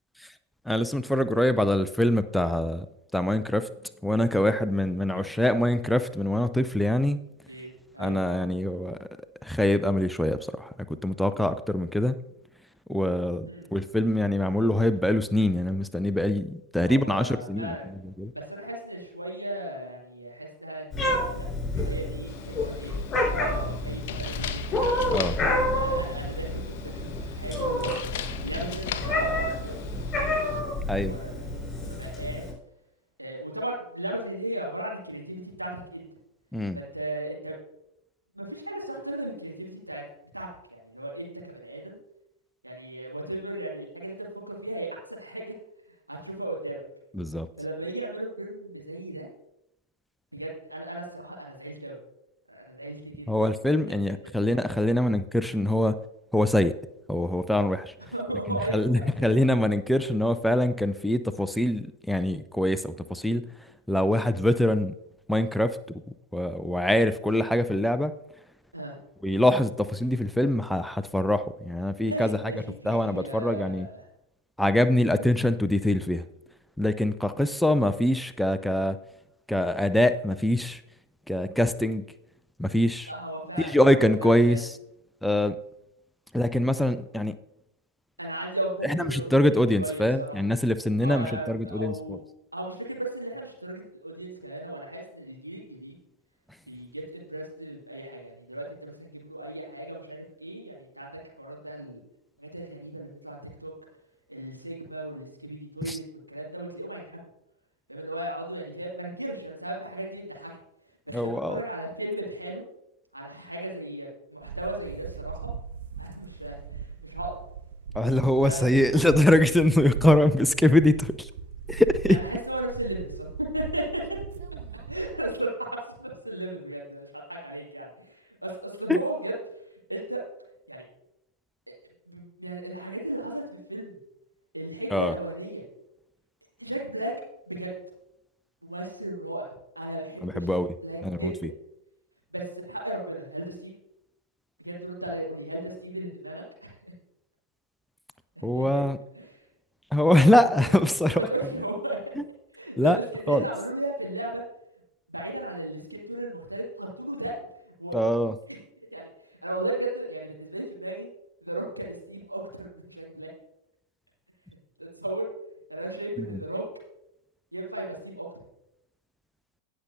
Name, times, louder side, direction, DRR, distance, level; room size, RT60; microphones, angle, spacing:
voice 1, 0.7-2.9 3.1-3.7 4.0-7.2 8.0-9.1 9.4-10.7 11.0-12.2 12.9-17.8 18.0-18.3 25.1-25.4 30.9-31.2 36.5-36.8 47.1-47.5 53.3-55.9 56.3-56.7 57.1-57.9 58.7-63.4 63.9-64.9 65.3-65.8 66.3-68.1 69.2-72.4 72.8-73.9 74.6-76.2 76.8-79.0 79.5-80.8 81.3-82.0 82.6-83.1 83.6-84.7 85.2-85.6 86.3-87.3 88.8-92.2 105.9-106.0 111.1-111.6 117.9-121.3 121.7-122.2 128.9-129.0 134.9-135.1 140.2-140.7 141.0-141.3 148.4-149.0 149.9-151.2 152.8-153.0 153.3-153.4 157.9-158.3, left 1 dB, ahead, 12 dB, 0.4 m, -24 dB
voice 2, 7.5-8.5 13.4-13.7 16.9-17.9 18.3-21.5 21.7-24.6 25.0-25.2 25.7-27.9 28.4-30.6 31.0-32.5 33.2-36.1 36.7-37.6 38.3-40.0 40.3-42.0 42.6-45.5 46.1-46.9 47.6-49.3 50.3-52.0 52.5-54.6 58.1-59.4 68.7-69.0 72.0-74.0 75.1-75.3 83.1-84.6 88.2-90.4 91.0-92.2 92.5-96.0 96.7-102.0 102.4-103.7 104.3-107.2 107.9-110.5 111.1-112.6 113.1-115.5 116.0-117.4 117.9-119.2 122.1-124.0 124.9-125.7 126.0-129.6 129.9-130.2 130.7-130.8 132.1-134.0 134.5-135.6 136.6-137.1 137.5-137.8 138.6-141.5 142.3-143.7 144.6-146.9 148.5-148.8 149.1-149.5 150.6-150.7 151.0-152.2 152.5-154.4 155.1-157.3 157.6-158.0 158.5-158.6 158.9-161.1 161.4-163.3 164.8-165.3 165.7-166.6 167.5-168.3, right 1 dB, 85° right, -1 dB, 2.0 m, -36 dB
Meow, 20.9-32.5, left 1 dB, 20° left, 4.2 m, -29 dB
sound 1, 22.3-30.6, left 10 dB, 55° left, 0.6 m, -40 dB
sound 2, 114.4-125.3, right 6 dB, 60° right, 0.7 m, -39 dB
17.5 x 6.8 x 2.6 m, 0.82 s
figure-of-eight pair, 90°, 0 cm